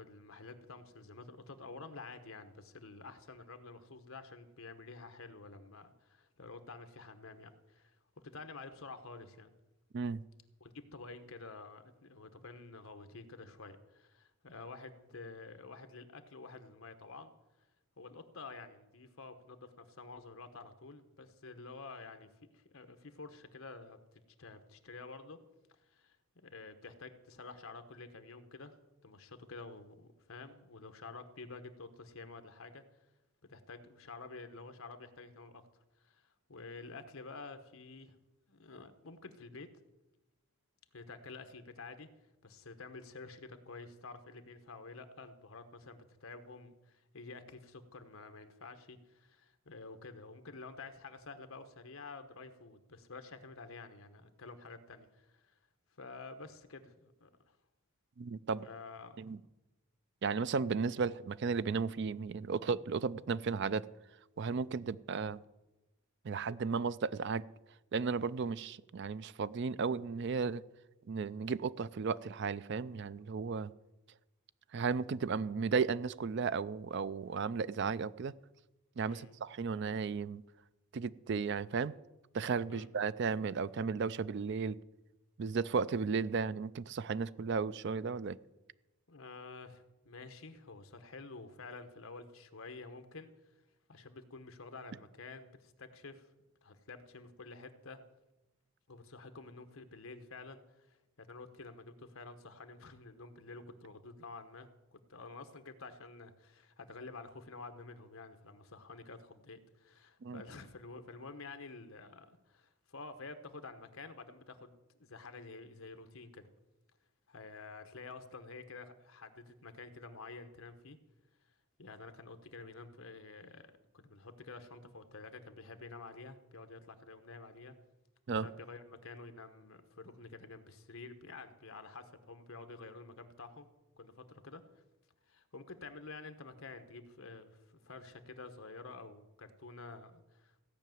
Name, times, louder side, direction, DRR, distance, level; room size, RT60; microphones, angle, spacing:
voice 1, 0.0-8.0 8.2-9.5 10.6-17.3 18.0-25.4 25.9-28.7 29.0-32.8 33.4-35.6 36.0-38.2 38.5-39.7 40.9-42.1 42.4-55.5 56.0-57.6 58.6-59.4 79.1-79.4 82.7-82.9 89.1-93.3 93.9-96.3 96.6-98.0 98.9-114.7 115.0-116.5 117.3-121.0 121.8-127.7 128.3-133.7 134.0-134.8 135.3-140.6, left 3 dB, 70° left, 8 dB, 1.1 m, -50 dB
voice 2, 58.2-58.6 59.2-59.4 60.2-63.9 64.4-65.4 66.2-67.5 67.9-70.6 71.1-73.7 74.7-78.3 79.0-80.4 80.9-81.9 82.3-84.8 85.4-88.4 110.2-110.4 128.3-128.5, right 5 dB, 50° right, 17 dB, 0.4 m, -34 dB
16.0 x 5.8 x 9.2 m, 1.0 s
head